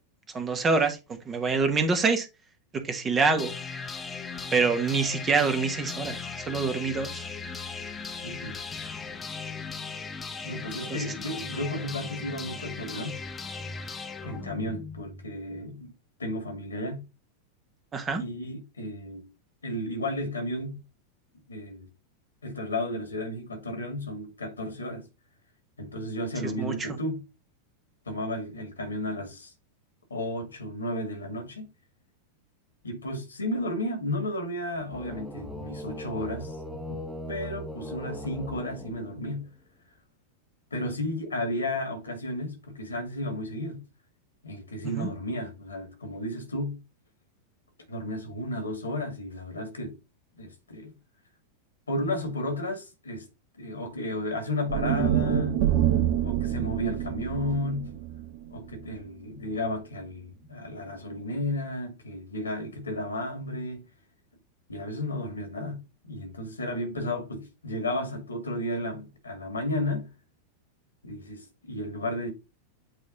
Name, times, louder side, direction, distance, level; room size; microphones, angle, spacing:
voice 1, 0.3-2.3 2.7-3.5 4.5-6.2 6.5-7.2 17.9-18.2 26.4-26.7 44.8-45.1, right 4 dB, 20° right, 1.2 m, -26 dB
sound 1, 3.4-15.3, left 5 dB, 15° left, 0.9 m, -38 dB
voice 2, 8.2-8.6 10.4-13.2 14.2-15.9 16.2-17.1 18.1-19.2 19.6-20.8 21.5-21.9 22.4-25.1 25.8-27.2 28.1-29.5 30.1-31.7 32.8-37.0 37.3-39.5 40.7-43.8 44.4-46.8 47.9-50.0 50.4-50.9 51.9-53.3 53.6-55.6 56.2-57.9 58.5-63.8 64.7-70.1 71.0-72.3, left 1 dB, 75° left, 1.8 m, -33 dB
sound 2, 34.8-39.5, equal, ahead, 1.1 m, -39 dB
sound 3, 54.7-58.9, right 11 dB, 50° right, 1.0 m, -27 dB
8.3 x 3.2 x 3.8 m
figure-of-eight pair, 90°, 0 cm